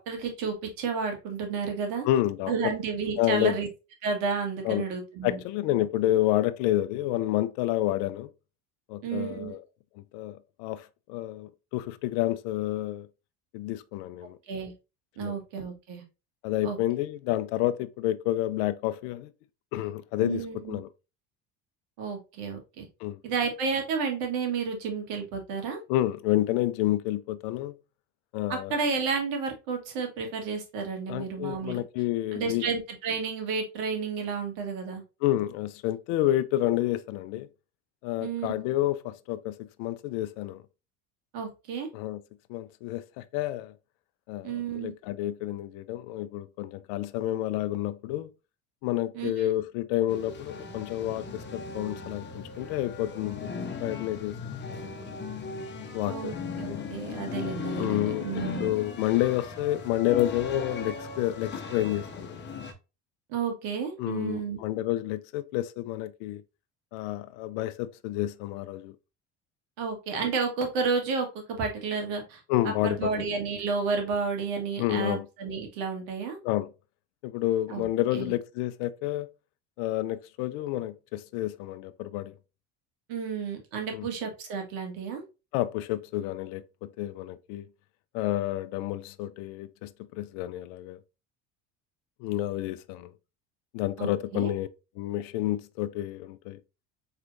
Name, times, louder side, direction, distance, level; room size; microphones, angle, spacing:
voice 1, 0.0-2.0 2.5-3.7 4.0-5.4 9.0-9.6 14.5-14.7 15.2-16.0 16.6-16.8 20.2-20.8 22.0-22.8 23.2-25.8 28.5-31.8 32.3-35.0 38.2-38.6 41.3-41.9 44.4-44.9 49.1-49.3 56.1-58.7 63.3-64.6 69.8-76.4 77.7-77.9 78.1-78.3 83.1-85.2 94.0-94.5, right 5 dB, 75° right, 1.5 m, -31 dB
voice 2, 2.0-2.7 3.2-3.6 4.6-4.8 5.2-8.3 8.9-9.6 10.0-13.1 13.5-14.4 15.2-15.4 16.4-19.3 19.7-20.9 23.0-23.2 25.9-27.7 28.3-28.7 31.1-32.6 35.2-37.5 38.0-40.6 41.9-42.2 42.5-43.7 44.3-48.3 48.8-54.9 55.9-56.3 56.7-56.9 57.7-62.4 64.0-66.4 66.9-68.9 72.5-73.3 74.8-75.3 76.4-76.7 77.2-79.3 79.8-82.3 83.9-84.1 85.5-86.6 87.0-87.7 88.1-91.0 92.2-93.1 93.7-94.7 95.0-96.6, left 14 dB, 70° left, 0.5 m, -29 dB
sound 1, 50.1-62.7, left 5 dB, 30° left, 0.9 m, -38 dB
4.5 x 3.3 x 2.5 m
supercardioid pair, 90°, 35 cm